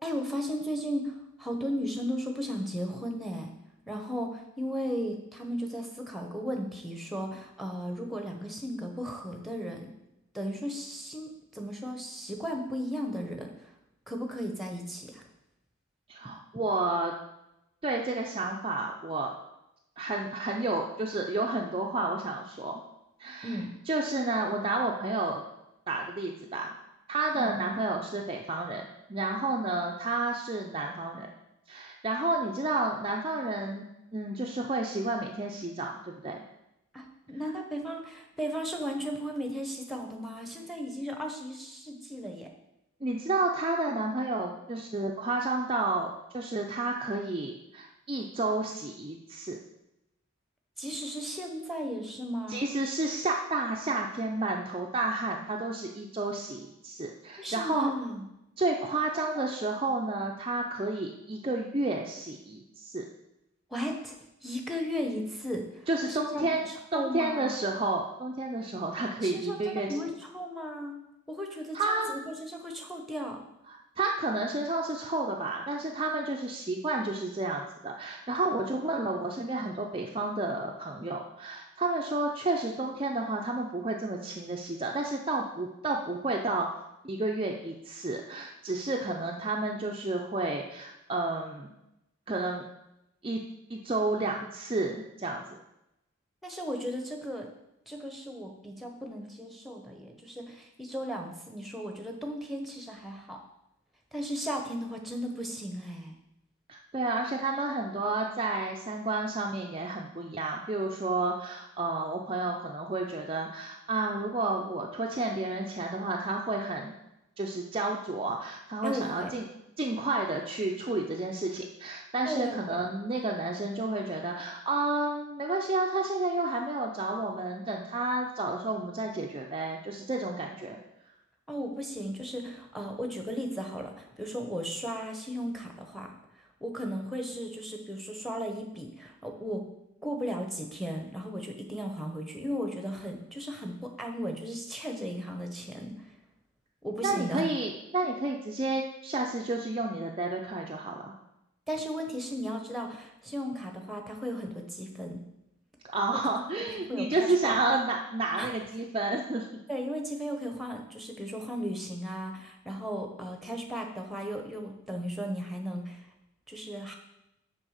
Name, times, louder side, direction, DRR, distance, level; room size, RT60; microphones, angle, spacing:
voice 1, 0.0-3.5 3.9-9.9 10.3-13.7 14.1-15.2 23.4-23.7 27.3-27.5 36.9-42.5 50.8-52.7 57.4-58.2 58.9-59.4 63.7-64.1 64.4-67.6 69.2-71.0 71.3-73.4 96.4-97.5 97.9-103.4 104.1-106.1 118.8-119.3 122.2-122.8 131.5-136.1 136.6-139.7 140.0-146.1 146.8-147.5 151.7-155.2 156.1-156.2 156.6-156.7 156.9-157.6 158.4-158.5 159.7-166.0 166.5-166.9, equal, ahead, 2 dB, 0.9 m, -36 dB
voice 2, 16.1-17.1 17.8-19.3 20.0-22.8 23.2-23.6 23.9-25.4 25.9-26.7 27.1-31.3 31.7-33.8 34.1-36.4 43.0-49.6 52.5-57.9 58.6-63.0 65.9-69.9 71.7-72.1 73.7-86.7 87.0-91.7 92.3-92.7 93.2-93.4 93.7-95.6 106.7-116.9 117.4-119.5 119.8-130.8 147.0-151.1 155.8-159.6, right 2 dB, 25° right, 1 dB, 0.5 m, -31 dB
6.2 x 4.7 x 6.4 m, 0.87 s
head